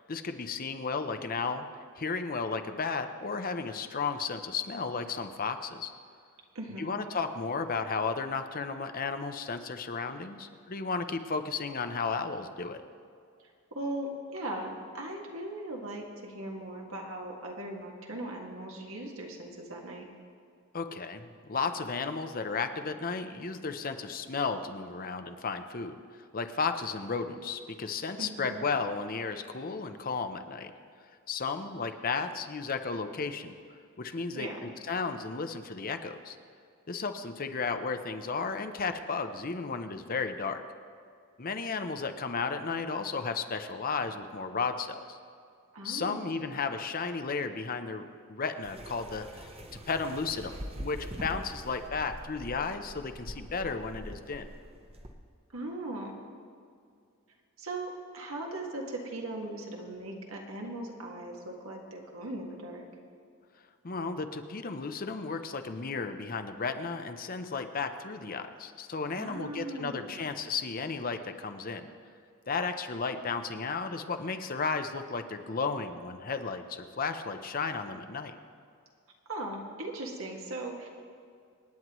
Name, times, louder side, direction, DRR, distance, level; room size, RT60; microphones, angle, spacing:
voice 1, 0.1-1.7 2.0-5.9 6.8-12.8 20.7-30.7 31.3-33.5 34.0-34.5 34.9-36.4 36.9-40.6 41.4-45.2 45.8-54.5 63.8-71.9 72.5-78.4, left 4 dB, 40° left, 8 dB, 0.7 m, -34 dB
voice 2, 6.6-7.0 13.7-20.0 28.2-28.6 34.3-34.8 45.7-46.3 55.5-56.1 57.6-62.8 69.2-70.3 79.3-80.9, right 1 dB, 70° right, 0 dB, 1.8 m, -39 dB
sound 1, 48.6-55.1, equal, 30° right, 0.9 m, -44 dB
26.5 x 9.5 x 3.1 m, 2.3 s
head